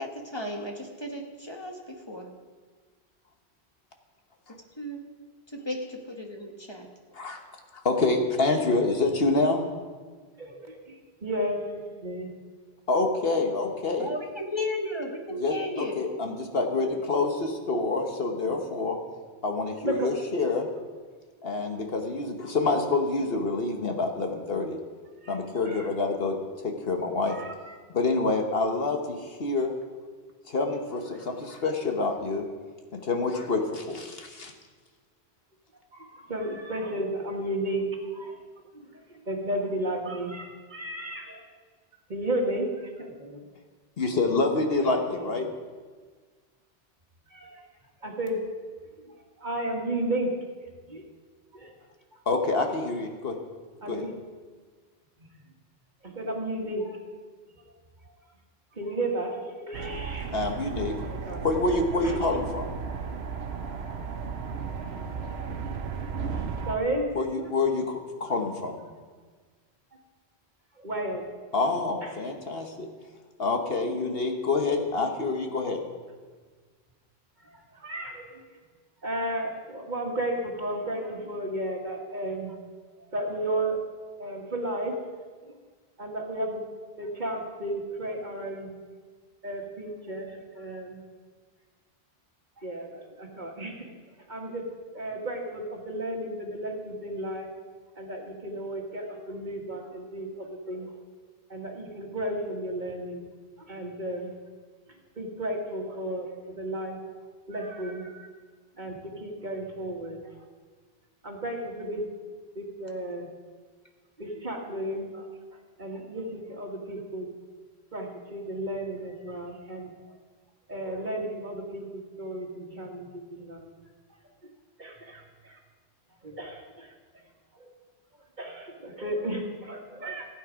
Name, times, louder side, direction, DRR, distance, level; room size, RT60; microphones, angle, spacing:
voice 1, 0.0-2.3 4.8-5.0 5.5-6.9 14.0-16.0, left 1 dB, 25° left, 1 dB, 1.3 m, -34 dB
voice 2, 7.8-9.6 12.9-14.1 15.4-19.0 19.4-20.7 21.4-24.8 25.3-26.4 26.6-27.4 27.9-29.7 30.5-32.5 32.9-34.5 44.0-45.5 52.3-53.3 53.9-54.1 60.3-60.9 61.4-62.8 67.2-68.8 71.5-72.9 73.4-75.8, left 3 dB, 65° left, 3 dB, 1.4 m, -27 dB
voice 3, 10.4-12.3 18.4-18.6 19.8-20.1 25.2-25.4 25.6-25.9 27.3-27.7 35.9-37.8 38.1-38.3 38.7-38.9 39.3-41.4 42.1-43.4 44.9-45.3 47.3-47.7 48.0-48.5 49.1-50.3 50.9-51.1 51.5-51.7 53.8-54.1 56.0-57.0 58.8-60.3 61.2-61.5 61.9-62.2 64.4-64.6 65.4-65.5 66.2-67.6 70.8-71.2 77.4-78.4 79.0-82.6 83.1-83.8 84.2-84.9 85.4-85.5 86.0-86.6 87.0-88.7 89.4-91.0 92.6-93.9 94.3-94.6 94.9-97.5 98.0-100.9 101.5-103.3 103.6-104.3 105.2-107.0 107.5-108.3 108.8-110.2 111.2-112.0 112.6-113.3 114.2-115.3 115.8-117.3 117.9-119.9 120.7-121.8 122.2-123.7 124.4-124.5 124.8-125.6 126.2-126.9 127.6-127.7 128.4-130.3, right 1 dB, 45° right, 0 dB, 1.8 m, -33 dB
sound 1, 59.7-66.8, right 5 dB, 75° right, 1.0 m, -34 dB
16.0 x 8.7 x 5.1 m, 1.5 s
omnidirectional pair, 1.1 m